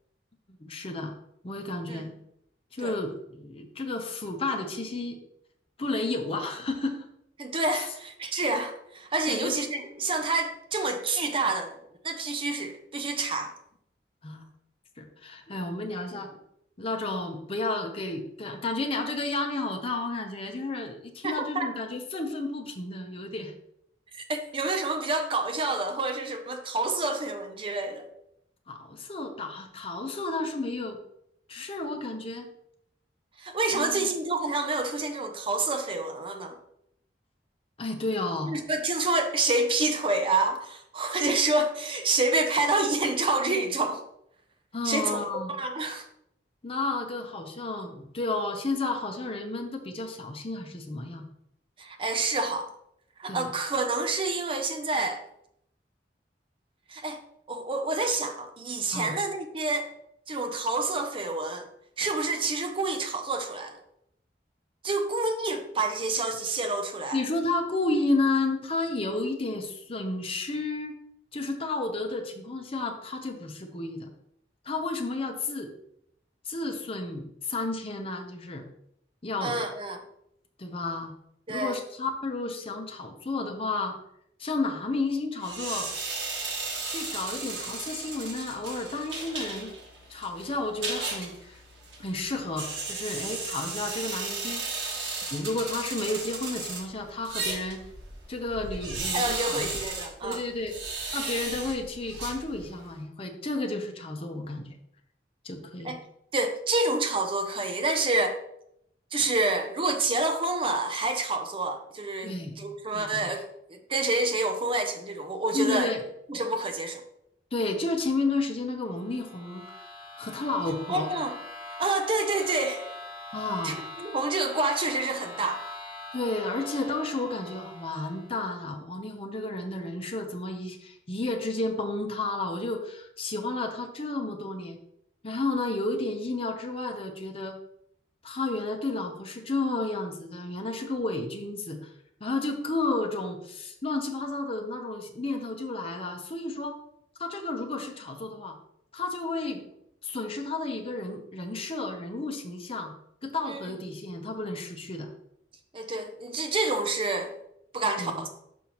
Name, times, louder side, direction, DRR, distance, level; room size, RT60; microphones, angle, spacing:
voice 1, 0.6-1.1 1.4-2.1 2.7-5.2 5.8-7.0 7.7-7.8 9.3-9.5 14.2-14.4 15.0-16.4 16.8-23.5 28.7-31.0 31.5-32.5 33.7-34.1 37.8-38.6 44.7-45.5 46.6-51.3 53.3-53.5 58.9-59.1 67.1-71.0 71.3-74.1 74.6-75.7 76.5-78.6 79.2-79.6 80.6-81.1 81.5-84.0 84.4-85.9 86.8-89.7 90.1-91.6 92.0-94.8 95.3-97.8 98.3-99.7 100.2-100.7 101.1-104.8 105.4-105.9 112.2-112.7 112.9-113.3 115.5-116.0 117.5-119.6 120.2-121.1 123.3-123.8 126.1-134.8 135.2-137.6 138.2-141.9 142.2-146.7 147.2-148.6 148.9-149.6 150.0-152.9 153.2-155.1 158.0-158.2, left 2 dB, 35° left, 4 dB, 0.8 m, -32 dB
voice 2, 7.4-11.7 12.0-13.5 21.2-21.7 24.1-28.0 33.4-36.5 38.5-44.0 44.8-46.1 51.8-52.7 53.2-55.2 56.9-57.2 57.5-59.9 60.3-61.7 62.0-63.7 64.8-67.2 79.4-80.0 81.5-81.7 99.1-100.4 105.8-106.0 106.3-108.4 109.1-113.4 113.7-115.9 116.3-117.0 120.9-121.4 121.8-122.8 123.6-125.6 153.5-153.6 155.7-157.3 157.7-158.3, right 2 dB, 30° right, 6 dB, 0.6 m, -28 dB
sound 1, 85.4-102.9, right 3 dB, 85° right, 1.6 m, -35 dB
sound 2, 118.8-128.5, left 1 dB, 10° right, 1.3 m, -43 dB
6.2 x 5.5 x 3.0 m, 0.77 s
head